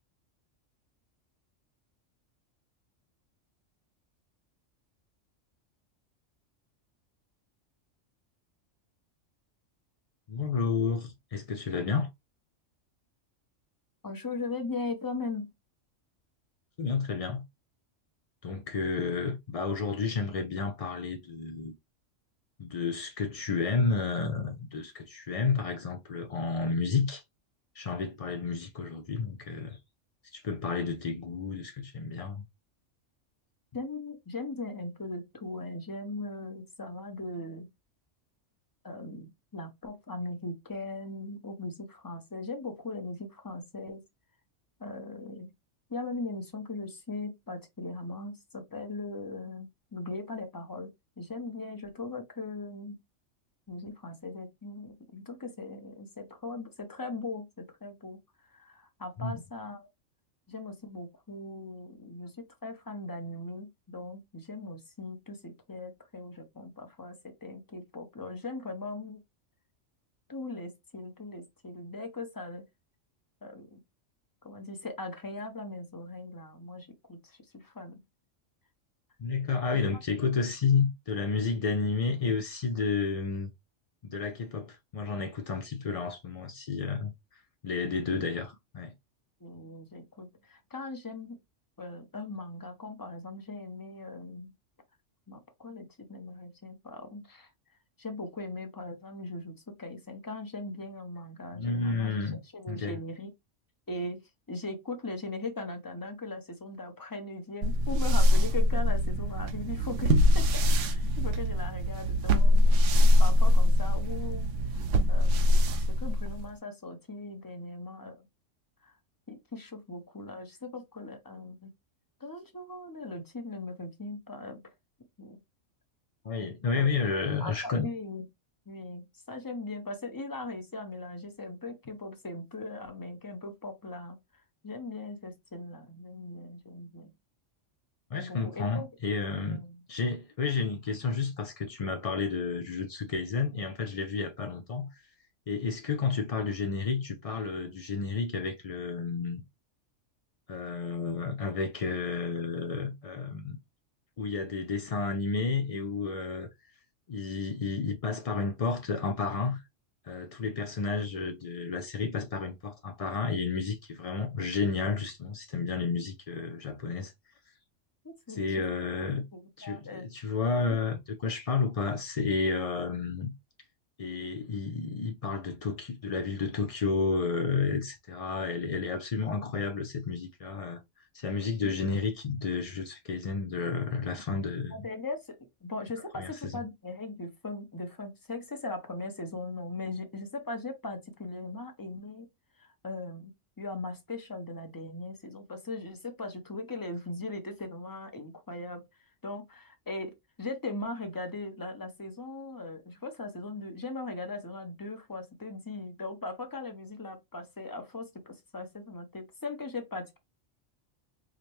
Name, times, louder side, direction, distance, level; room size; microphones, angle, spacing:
voice 1, 10.3-12.1 16.8-17.4 18.4-21.7 22.6-27.2 27.7-29.8 30.3-32.4 59.2-59.4 79.2-83.5 84.0-87.1 87.6-88.9 101.5-102.4 102.7-103.0 126.2-127.9 138.1-139.6 139.9-145.0 145.5-149.4 150.5-153.6 154.2-156.5 157.1-159.6 160.0-167.1 168.3-169.3 169.6-173.3 174.0-180.8 181.1-184.7 186.1-186.6, left 4 dB, 65° left, 0.3 m, -31 dB
voice 2, 14.0-15.5 33.7-37.7 38.8-44.0 44.8-45.5 45.9-53.0 53.7-58.2 58.5-59.9 60.5-69.2 70.3-72.7 73.4-73.8 74.4-78.0 79.7-79.8 89.4-91.4 91.8-94.5 95.3-97.5 98.0-103.3 103.9-104.2 104.5-118.3 118.8-119.0 119.3-121.7 122.2-124.6 125.2-125.4 126.7-126.9 127.1-128.3 128.7-134.2 134.6-137.1 138.1-138.9 139.4-139.8 168.0-168.5 169.3-170.1 170.7-170.8 181.6-181.7 184.7-192.3 192.6-198.8 199.2-210.2, left 2 dB, 20° left, 0.7 m, -39 dB
sound 1, 107.6-116.5, left 1 dB, 75° right, 0.9 m, -23 dB
5.0 x 2.1 x 3.0 m
omnidirectional pair, 1.3 m